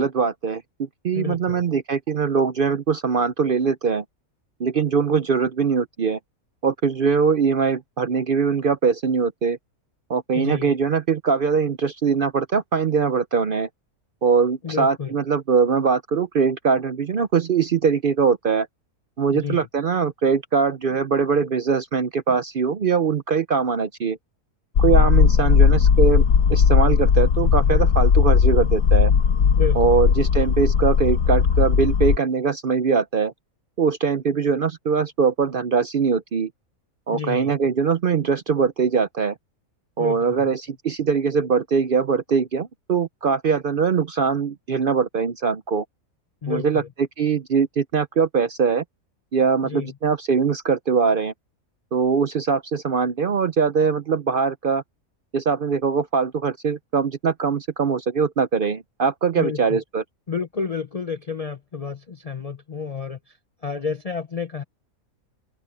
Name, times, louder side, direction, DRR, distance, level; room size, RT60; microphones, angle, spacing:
voice 1, 0.0-4.0 4.6-6.2 6.6-9.6 10.1-13.7 14.2-18.7 19.2-24.2 24.8-26.2 26.5-29.1 29.7-33.3 33.8-36.5 37.1-39.3 40.0-45.8 46.5-48.8 49.3-51.3 51.9-54.8 55.3-60.0, right 5 dB, 50° right, 0.7 m, -22 dB
voice 2, 1.1-1.6 10.3-10.7 14.6-15.1 19.3-19.7 29.5-30.0 37.1-37.5 40.0-40.5 46.4-46.9 49.6-49.9 59.4-59.8 60.3-63.2 63.6-64.6, left 5 dB, 45° left, 0.5 m, -30 dB
sound 1, 24.8-32.2, left 6 dB, 80° left, 1.4 m, -17 dB
open air
omnidirectional pair, 1.5 m